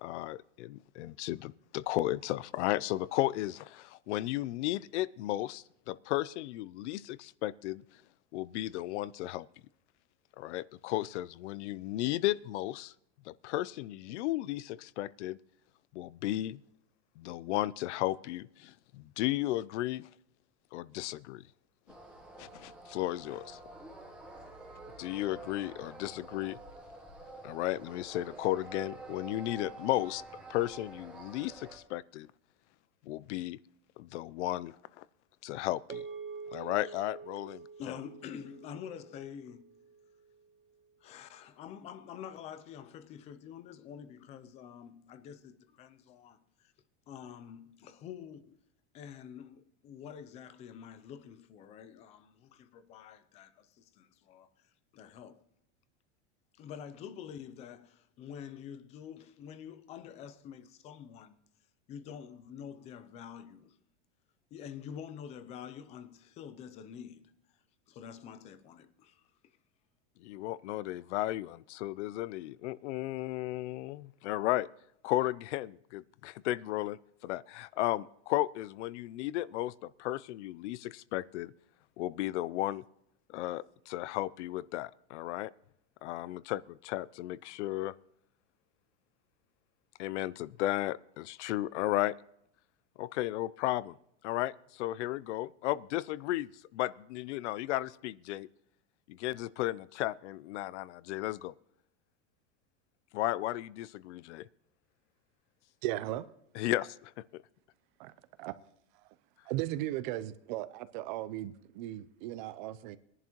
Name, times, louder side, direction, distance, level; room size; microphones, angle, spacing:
voice 1, 0.0-7.8 8.3-9.5 10.4-12.9 13.3-15.4 15.9-16.6 17.2-20.1 20.7-21.4 22.4-23.6 25.0-26.6 27.4-32.3 33.0-33.6 34.0-35.0 35.4-36.0 36.5-37.6 70.2-74.7 75.0-81.5 82.0-82.8 83.3-85.5 86.0-87.9 90.0-92.2 93.0-93.9 94.2-98.5 99.1-101.5 103.1-104.5 106.6-107.4, left 15 dB, 75° left, 0.5 m, -34 dB
sound 1, 21.9-31.8, right 2 dB, 5° right, 1.4 m, -48 dB
sound 2, 35.9-40.4, right 5 dB, 25° right, 1.4 m, -46 dB
voice 2, 37.8-39.8 41.0-46.7 47.1-48.6 48.9-55.4 56.5-61.4 61.9-63.8 64.5-67.3 67.9-69.6, left 8 dB, 20° left, 0.4 m, -47 dB
voice 3, 105.8-106.3 108.0-108.1 108.4-108.5 109.5-113.0, right 14 dB, 45° right, 0.5 m, -36 dB
20.0 x 11.0 x 3.0 m
supercardioid pair, 170°, 35 cm